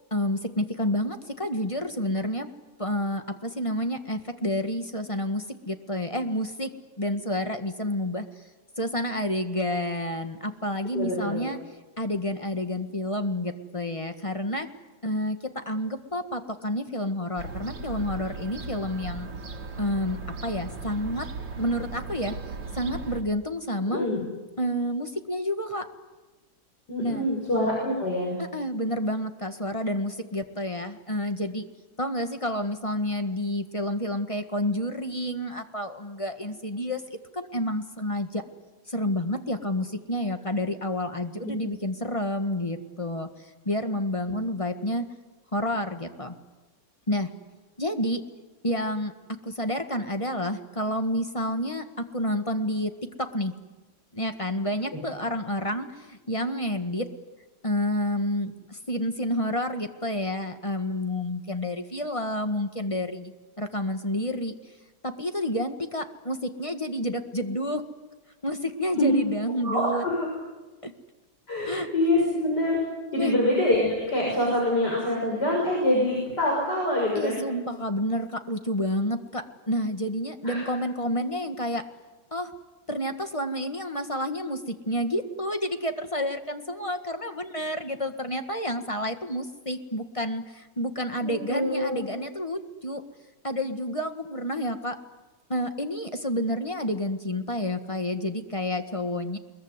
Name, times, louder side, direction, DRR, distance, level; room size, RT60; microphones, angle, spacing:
voice 1, 0.1-2.5 2.8-6.7 7.0-8.2 8.8-11.6 12.0-14.7 15.0-15.4 15.6-19.3 19.8-21.2 21.6-22.4 22.7-24.1 24.6-25.8 27.0-27.3 28.4-31.6 32.0-37.0 37.3-38.4 38.9-43.3 43.6-45.0 45.5-46.3 47.1-47.3 47.8-48.2 48.6-49.1 49.4-52.9 53.2-53.5 54.1-57.1 57.6-64.5 65.0-67.8 68.4-70.0 70.8-70.9 71.6-71.9 73.1-73.3 77.1-81.8 82.3-82.5 82.9-93.0 93.4-95.0 95.5-99.4, left 1 dB, 20° left, 7 dB, 1.6 m, -29 dB
voice 2, 10.9-11.4 23.9-24.2 26.9-28.4 69.0-69.1 69.6-70.3 71.5-72.8 73.1-77.4 80.4-80.6 91.2-92.1, left 1 dB, 55° left, -1 dB, 6.8 m, -25 dB
Fowl / Gull seagull, 17.4-23.2, right 4 dB, 70° right, 2.8 m, -37 dB
22.5 x 22.0 x 9.8 m, 1.2 s
omnidirectional pair, 2.1 m